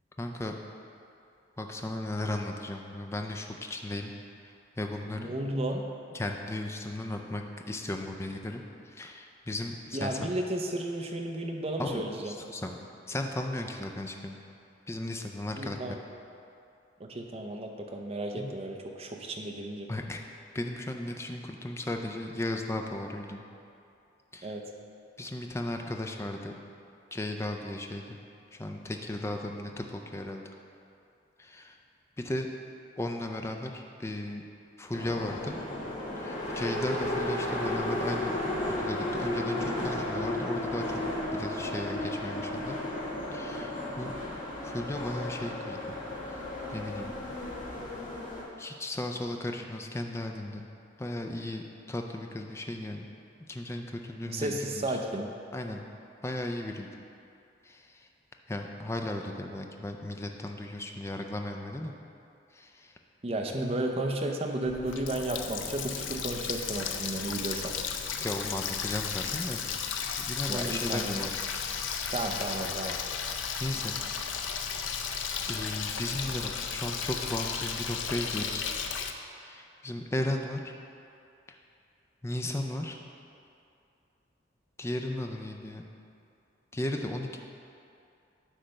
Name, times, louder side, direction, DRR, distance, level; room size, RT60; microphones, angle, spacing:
voice 1, 0.2-0.6 1.6-4.1 4.8-5.3 6.1-10.3 11.8-12.8 13.1-14.4 14.9-15.8 18.3-18.5 19.9-20.2 20.5-23.4 24.3-24.5 25.2-26.5 27.1-28.2 28.6-30.4 31.4-31.8 32.2-32.5 33.0-34.4 34.8-35.6 36.2-38.4 38.8-41.0 41.3-42.7 43.3-44.1 44.6-45.8 46.3-46.4 46.7-47.1 48.6-50.7 51.0-51.6 51.9-53.1 53.5-54.9 55.5-55.8 56.2-56.9 57.6-58.1 58.5-61.9 62.5-62.9 68.2-69.6 70.2-71.3 71.9-72.1 73.6-73.9 75.5-78.6 79.4-80.7 82.2-83.0 84.8-85.8 86.7-87.4, left 1 dB, 15° left, 3 dB, 0.4 m, -35 dB
voice 2, 5.2-5.8 9.9-12.3 15.6-16.0 17.0-19.9 24.4-24.7 54.3-55.3 63.2-67.8 70.5-71.2 72.1-73.0, right 1 dB, 35° right, 2 dB, 0.7 m, -33 dB
sound 1, 34.9-48.4, left 1 dB, 45° left, 1.4 m, -34 dB
Water tap faucet, 64.7-79.1, left 6 dB, 85° left, 0.5 m, -34 dB
9.9 x 3.4 x 6.4 m, 2.6 s
head